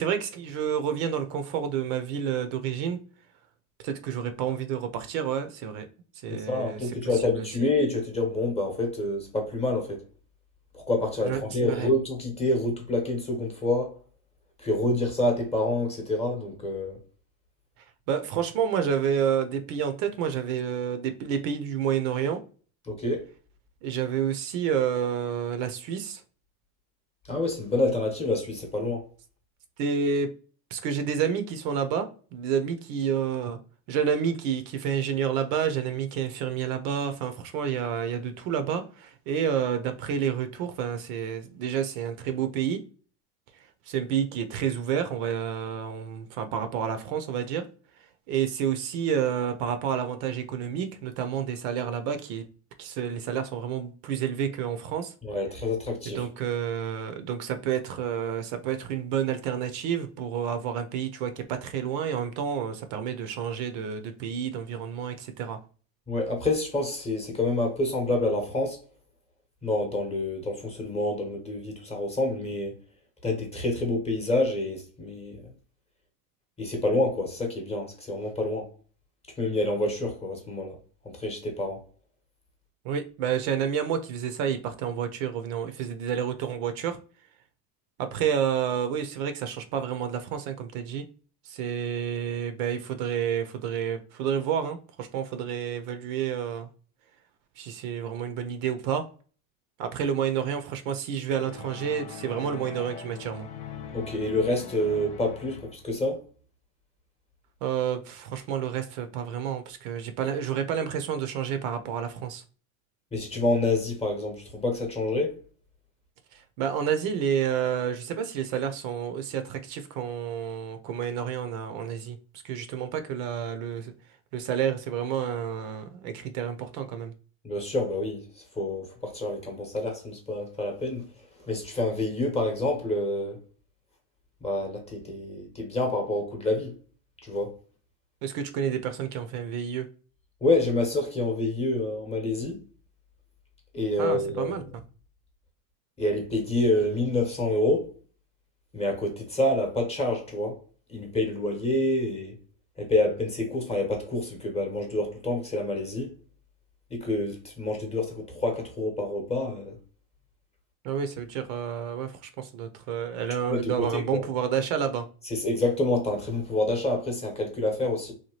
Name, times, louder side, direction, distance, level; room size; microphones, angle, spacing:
voice 1, 0.0-3.0 3.8-5.9 6.2-7.5 11.3-11.9 18.1-22.4 23.8-26.2 29.8-30.3 30.7-33.6 33.9-42.8 43.9-47.6 48.3-52.4 52.8-55.1 56.1-65.6 82.8-87.0 88.0-91.1 91.5-96.7 97.6-99.1 99.8-103.5 107.6-112.4 116.3-122.2 122.4-123.9 124.3-127.1 138.2-139.9 144.0-144.6 160.8-165.0, right 8 dB, 60° right, 0.5 m, -29 dB
voice 2, 6.3-10.0 10.7-13.9 14.6-17.0 22.9-23.2 27.3-29.1 55.2-56.3 66.1-68.8 69.6-72.8 73.2-75.4 76.6-78.7 79.4-80.8 81.0-81.8 103.9-106.2 113.1-115.4 127.4-131.1 131.4-133.4 134.4-136.7 137.2-137.6 140.4-142.6 143.7-144.7 146.0-147.9 148.7-150.6 150.9-152.4 152.8-156.1 156.9-159.8 163.5-164.2 165.3-168.1, left 2 dB, 15° left, 0.8 m, -27 dB
sound 1, 101.3-105.9, left 7 dB, 45° left, 0.5 m, -42 dB
2.8 x 2.2 x 2.9 m
supercardioid pair, 115°, 45 cm